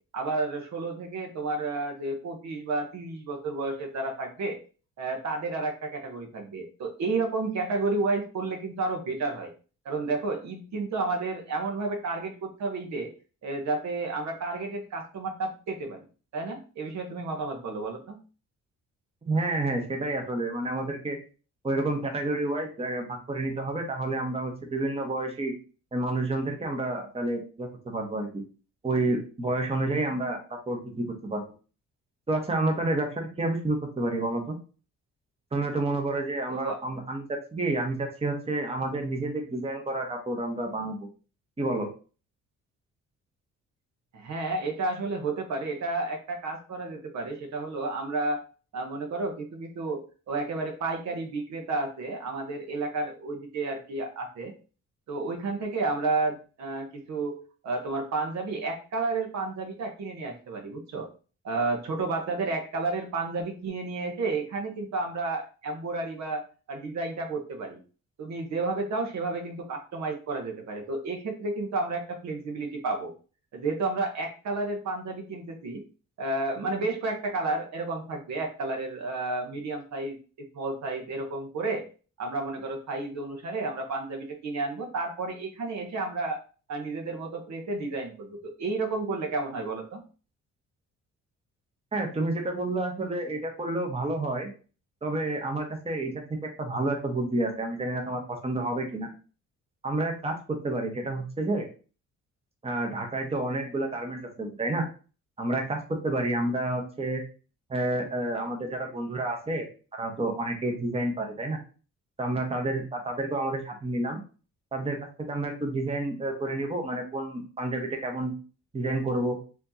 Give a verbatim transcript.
আবার ষোল থেকে তোমার আ যে পঁচিশ বা ত্রিশ বছর বয়সের যারা থাকবে অ্যা তাদের আরেকটা ক্যাটেগরি থাকবে। তো এইরকম ক্যাটেগরি ওয়াইজ করলে কিন্তু আরো বেটার হয়। কারণ দেখো ঈদ কিন্তু আমাদের এমনভাবে টার্গেট করতে হবে ঈদে এ যাতে আমরা টার্গেটেড কাস্টমারটা পেতে পারি। তাই না? এ বিষয়ে তুমি মতামত বলো, বলো তো? হ্যাঁ হ্যাঁ, সেটাই আসলে মানে আমাদেরকে ওইরকম ক্যাটাগরি ওয়াইজ ভাগ করে নিতে হবে, তাহলে আমরা হচ্ছে বিভিন্ন বয়সী মানুষজনদেরকে আমরা তাহলে ইয়ে করতে পারবো আর কি। ওই বয়স অনুযায়ী আমরা কাপড় বিক্রি করতে পারবো। তো আচ্ছা, আমরা তাহলে ব্যবসাটা কিভাবে শুরু করতে পারি বলো তো? তুমি তো মনে করো যে আমরা তো আমরা- আমি চাচ্ছি কি, আমি চাচ্ছি হচ্ছে আমাদের নিজেদের ডিজাইন করা কাপড় আমরা বানাবো, কি বলো? হ্যাঁ, এটা আসলে হতে পারে। এটা একটা কাজ করা যেতে পারে, সেটা হলো আমরা আহ, মনে করো কিছু কিছু ও একেবারে পাইকারি বিক্রেতা আছে আমাদের এলাকার ওইদিকে আর কি আছে। তো ওইখান থেকে আমরা আহ, কিছু আহ, তোমার পাঞ্জাবি এক কালারের পাঞ্জাবিটা কিনে নিয়ে আসতে পারি, বুঝছো? আহ, ছোট বাচ্চাদের এক কালারের পাঞ্জাবি কিনে নিয়ে এসে এখানে কিন্তু আমরা এমব্রয়ডারি বা ডিজাইনটা করতে পারি। তুমি যেভাবে চাও সেভাবে কিন্তু কাস্টমাইজ করা যেতে পারে। তো এক্ষেত্রে কিন্তু আমরা একটা ফ্লেক্সিবিলিটি পাবো, যেহেতু আমরা এক কালারের পাঞ্জাবি কিনতেছি। আহ, মানে বেশ কয়েকটা কালার এরকম থাকবে, এক কালারের মিডিয়াম সাইজ, স্মল সাইজ এরকম করে আমরা মনে করো সাইজ অনুসারে আমরা পাঞ্জাবিটা কিনে আনবো, তারপরে এখানে এসে আমরা আহ, নিজেদের মতো প্রেসে ডিজাইন করবো। তো এইরকম করলে কেমন হয় বলো তো? হ্যাঁ, তুমি যেটা বললে আসলে এটা করলেও ভালো হয়। তবে আমার কাছে এটা থেকে একটা ভালো একটা বুদ্ধি আছে, আমি জানি না তোমার পছন্দ হবে কিনা। আমরা এক কাজ করতে পারি, সেটা হচ্ছে যে আহ, ঢাকায় তো অনেকগুলা গার্মেন্টস আছে, তাই না? আমরা এক কাজ করতে পারি, আমরা হচ্ছে আহ, আহ, আমাদের যারা বন্ধুরা আছে তারা তো অনেকে ডিজাইন পারে, তাই না? তো আমরা তাদের তা- তাদেরকেও আমাদের সাথে নিলাম। তাদের কাছ থেকে আমরা একটু ডিজাইন করে নিব, মানে কোন পাঞ্জাবিতে কেমন ডিজাইন করব।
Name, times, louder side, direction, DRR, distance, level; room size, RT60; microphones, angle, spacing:
voice 1, 0.1-4.6 5.0-9.5 9.8-13.1 13.4-16.0 16.3-18.2 36.5-36.8 44.1-48.4 48.7-54.5 55.1-61.1 61.4-66.4 66.7-67.8 68.2-73.1 73.5-75.8 76.2-80.2 80.5-81.8 82.2-86.4 86.7-90.0, right 3 dB, 65° right, 2 dB, 1.1 m, -31 dB
voice 2, 19.3-21.2 21.6-25.5 25.9-28.4 28.8-30.4 30.7-31.4 32.3-34.6 35.5-41.0 41.6-41.9 91.9-94.5 95.0-96.2 96.6-99.1 99.8-101.7 102.6-104.8 105.4-107.2 107.7-109.7 109.9-111.6 112.2-114.2 114.7-118.3 118.7-119.4, right 2 dB, 20° right, 2 dB, 1.0 m, -29 dB
4.3 x 2.9 x 2.7 m, 0.36 s
cardioid pair, 90°, 30 cm